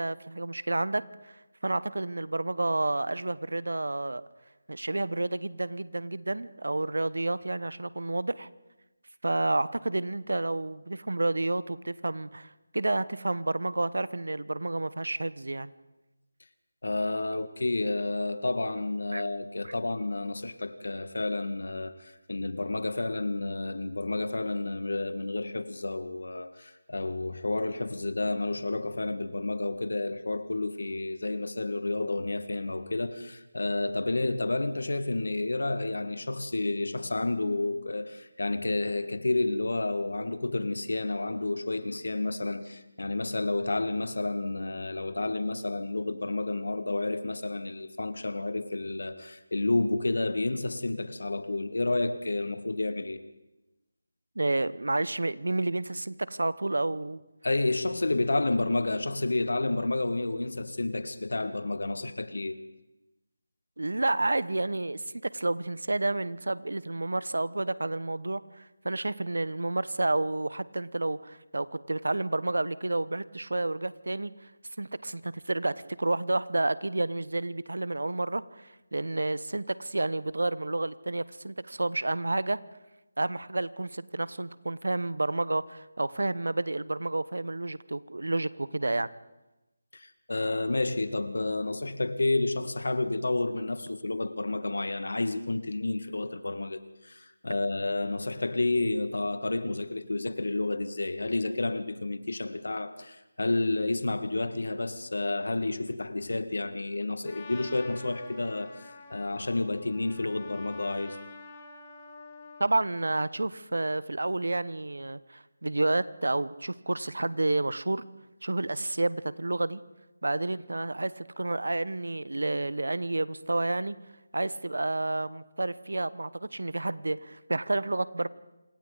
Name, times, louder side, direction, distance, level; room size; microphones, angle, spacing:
voice 1, 0.0-4.2 4.7-8.5 9.2-15.7 19.1-19.2 19.6-19.7 54.3-57.2 63.8-65.0 65.3-74.5 74.8-82.6 83.2-89.1 112.6-118.0 118.4-119.8 120.2-123.9 124.3-128.3, right 2 dB, 75° right, 1.0 m, -30 dB
voice 2, 16.8-53.2 57.4-62.6 89.9-111.2, left 2 dB, 70° left, 1.9 m, -30 dB
Trumpet, 107.2-112.7, left 3 dB, 25° left, 3.0 m, -47 dB
27.0 x 24.5 x 4.1 m
figure-of-eight pair, 165°, 0 cm